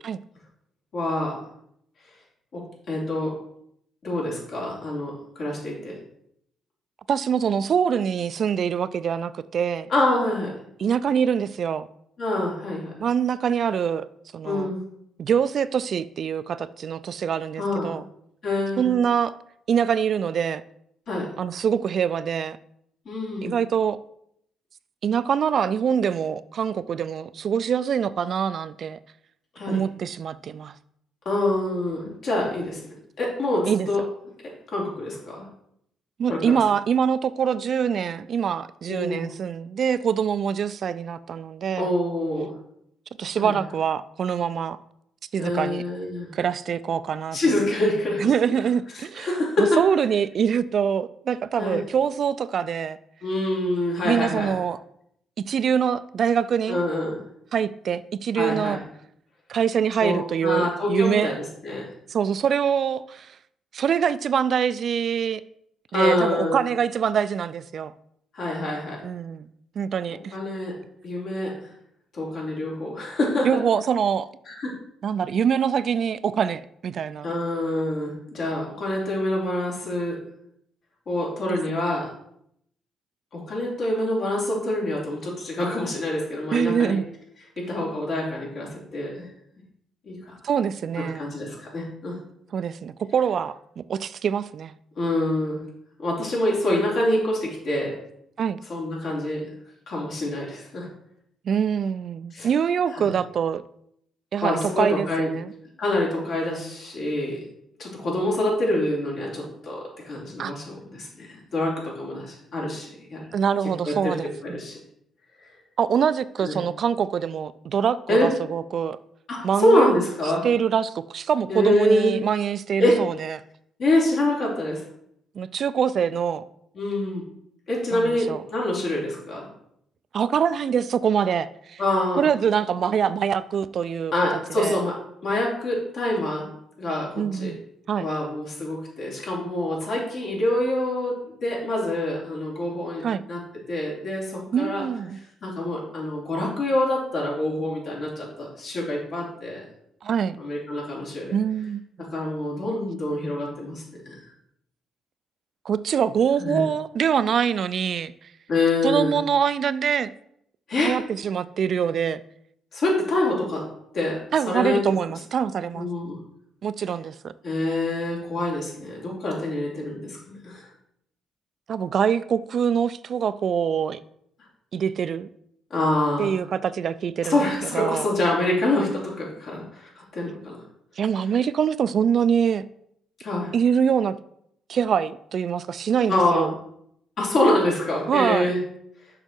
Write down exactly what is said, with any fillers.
はい。は、おえっと、どうですか？あの、暮らしていて。私もそのソウルに住んでいるわけではなくて、ああ、はいはい。田舎にいるんですよ。ああ、はいはい。真ん中にある、その、うん。行政都市っていう形の都市があるんですけあど、あ、へそんえ。な田舎にいるので、はい。あの、すごく平和で、う意ん。外と田舎なら日本でも韓国でも過ごしやすいのかななんてはい。思ってしまっています。ああ、じゃあ、いいですね。え、もうずっと、いいですよ。え、韓国ですか？もうこれから住む今今のところじゅうねん、今10年おお、住んで、子供もじゅっさいになったのおで、お、ちょっとしばらくはいはい。はこのままえ静かに暮え、らしていこうかなと。静かに暮らしていこもうソウルにいると、なんか多う。は分い。競争とかで、うーん、はいみんなそはいはい。の、一流の大学にうんうん。入って、一流のはいはい。会社に入るといそう、ああ、う東京みたいで夢、すね。そうそう、それをそれが一番大事で、多分お金がああ、一番大事なんですよ。はいはいはい。うん、ほんとに。お金、夢とお金両方。両方その、なんだろう、夢の先にお金みたいな。うーん、じゃあ、お金と夢のバランスを取ですね。るには、お金と夢のバランスを取るにはともちょっと違うかもしれないですけど、ま、田舎にいた方が穏やかに暮らせていいかそうですね。なって感じですかね。うん。そうですね。心はもう落ち着きますね。うーん。私も、そう、田舎に引っ越してきて、はい。そんな感じかもしんないです。うーん。ニューヨークだはい。と、やはは、すごいり都会都会ですよね。かなり都会だし、ちょっと子供育てるのにはちょっとって感じの場あ、所ですね。ドラッグとかもだしあるし、やるなるほど、結構やってる人いっそうです。ぱいいるし。あ、同じくそはい。の韓国でもドラッグがえ？すごくあ、そうなんで蔓延すか？しているらしく、しかも子供にえ蔓延しているえ。え、そうで、え、知らなかったです。の中高生の、うん。え、ちななんみにでしょう、何の種類ですか？あ、わからないんです、そこまで。とりあえあずなんかまや麻薬というあ、あ、そうそう、形で、ま麻薬大麻がこっちうんうん。はい、はもうすごくて、しかももう最近医療用でまず、あの、合法にはい。なってて、で、そっうからん。なんかもう、あの、娯楽用だったら合法みたいになっちゃった州がいっぱいあって、はい。アメリカの中の州で。うん。だからもうどんどん広がってますね。こっちは合法ではないのに、え子供え。の間で流行っえ！てしまっているようで、それって逮捕とかって逮捕されるされないと思います。んですか？逮捕されます。うん。もちろんです。ええ、怖いですね。どっから手に入れてるんですかね。多分外国の人がこう、入れてるっていうああ、形では聞いてるんそれですけそれこそど、じゃあアメリカの人とかから買ってんのかな。でもアメリカの人もそんなにはい。いるような気配と言いますか、しないんですああ。よ。あ、そうなんですか。はい。ええ。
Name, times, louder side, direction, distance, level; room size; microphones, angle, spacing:
voice 1, 0.9-1.4 2.5-3.4 4.0-5.9 9.9-10.5 12.2-12.9 14.4-14.8 17.6-17.9 18.4-18.9 21.1-21.3 23.0-23.6 29.5-29.8 31.2-32.8 33.2-34.0 34.7-35.5 36.3-36.6 38.9-39.3 41.8-42.5 43.3-43.6 45.4-46.3 47.3-48.3 48.9-49.8 51.6-51.8 53.2-54.5 56.7-57.2 58.3-58.8 60.0-61.9 65.9-66.6 68.3-69.0 70.3-70.7 71.0-71.7 72.1-73.5 74.5-74.8 77.2-80.2 81.1-82.1 83.3-87.0 87.6-89.3 90.0-90.3 91.1-92.2 94.9-95.6 96.0-98.0 98.7-99.5 99.9-100.9 102.3-102.5 102.9-103.1 104.4-105.3 105.8-107.4 107.8-113.2 113.8-114.1 114.4-114.8 116.4-116.6 118.1-118.3 119.3-120.5 121.5-122.2 122.8-123.0 123.8-124.9 126.7-127.2 127.7-129.5 131.8-132.2 134.1-136.5 136.8-137.5 138.0-143.4 143.7-144.8 145.4-149.6 150.4-151.3 152.0-154.2 156.4-156.6 158.5-159.1 160.7-160.9 162.7-163.7 163.9-164.8 165.7-166.2 167.4-170.7 175.7-176.3 177.3-180.6 183.2-183.5 186.1-186.5 187.2-188.6, left 1 dB, 60° left, 3.2 m, -26 dB
voice 2, 7.1-9.9 10.8-11.9 13.0-14.1 14.3-14.7 15.2-18.0 18.8-19.4 19.7-20.6 21.4-22.6 23.4-24.0 25.0-29.0 29.7-30.7 33.7-33.9 36.2-41.9 43.2-44.8 45.3-45.8 46.3-47.6 48.2-49.3 49.6-53.0 54.1-54.8 55.4-56.8 57.5-58.8 59.5-61.4 62.1-63.4 63.7-65.4 65.9-67.9 69.0-69.5 69.8-70.4 73.4-74.3 75.0-77.3 81.5-81.9 86.5-87.0 90.4-91.3 92.5-94.7 98.4-98.6 101.5-103.6 104.3-105.5 110.4-110.5 113.3-114.6 115.8-119.0 119.4-119.9 120.4-123.4 125.4-126.5 127.9-128.4 130.1-131.8 132.2-134.1 134.6-134.8 137.2-138.1 143.0-143.3 144.5-145.2 150.0-150.4 151.3-151.8 155.7-158.3 158.8-160.1 160.8-162.2 164.3-165.9 166.6-167.3 171.7-174.0 174.7-175.3 176.2-177.5 177.7-178.1 181.0-182.6 183.5-184.2 184.7-186.5 188.1-188.5, right 7 dB, 60° right, 0.3 m, -24 dB
6.8 x 5.8 x 4.5 m
cardioid pair, 90°, 0 cm